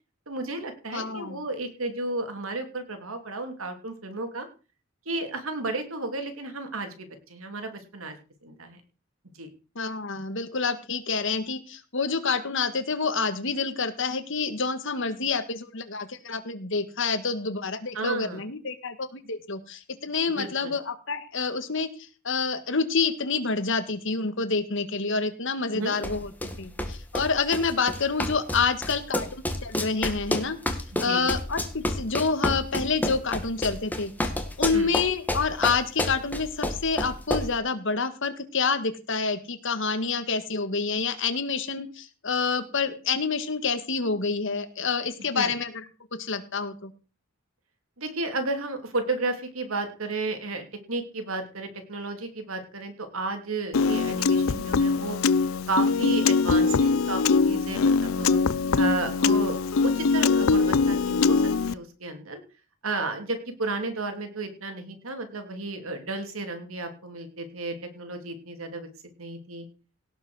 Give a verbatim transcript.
तो मुझे लगता है कि हाँ। वो एक जो हमारे ऊपर प्रभाव पड़ा उन कार्टून फ़िल्मों का, कि हम बड़े तो हो गए लेकिन हम आज भी बच्चे हैं, हमारा बचपन आज भी ज़िंदा है। जी। हाँ, बिल्कुल आप ठीक कह रहे हैं कि वो जो कार्टून आते थे वो आज भी दिल करता है कि जौन-सा मर्ज़ी एपिसोड लगा के अगर आपने देखा है तो दोबारा देख लो, अगर हाँ। नहीं देखा है तो अभी देख लो। इतने मतलब बिल्कुल। आपका अ, उसमें अ, रुचि इतनी बढ़ जाती थी उनको देखने के लिए और इतना हुँ, मज़ेदार वो हुँ। होते थे। और अगर मैं बात करूँ जो आजकल कार्टून चल रहे हैं, है ना? अ, जी। और पिछ जो ह पहले जो कार्टून चलते थे, हुँ। उनमें और आज के कार्टून में सबसे आपको ज़्यादा बड़ा फ़र्क क्या दिखता है कि कहानियाँ कैसी हो गई हैं या एनिमेशन अ, पर एनिमेशन कैसी हो गई है? अ, इसके बारे हुँ। में अगर आपको कुछ लगता हो तो? देखिए, अगर हम फ़ोटोग्राफ़ी की बात करें अ, टेक्नीक की बात करें, टेक्नोलॉजी की बात करें तो आज के एनिमेशन जो हैं वो काफ़ी एडवांस हैं, काफ़ी चीज़ें मतलब अ, वो उच्चतर गुणवत्ता की हो सकती है उसके अंदर। अ, जबकि पुराने दौर में तो इतना नहीं था मतलब वही अ, डल से रंग भी आपको मिलते थे, टेक्नोलॉजी इतनी ज़्यादा विकसित नहीं थी।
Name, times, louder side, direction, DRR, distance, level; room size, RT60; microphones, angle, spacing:
voice 1, 0.3-4.5 5.1-8.2 8.4-8.8 9.4-9.5 17.9-18.4 20.4-20.7 25.7-26.2 31.0-31.3 34.7-34.9 45.3-45.5 48.0-55.2 55.7-58.4 58.8-62.4 62.8-68.9 69.2-69.6, right 2 dB, 90° right, 6 dB, 2.9 m, -33 dB
voice 2, 0.9-1.4 9.8-21.9 22.2-30.6 31.0-34.3 34.6-45.9 46.1-46.9, left 4 dB, 65° left, 10 dB, 1.8 m, -28 dB
sound 1, 26.0-37.6, left 1 dB, 10° left, 1.7 m, -30 dB
Piano, 53.7-61.7, left 4 dB, 80° left, 0.6 m, -22 dB
17.5 x 5.9 x 6.4 m, 0.34 s
head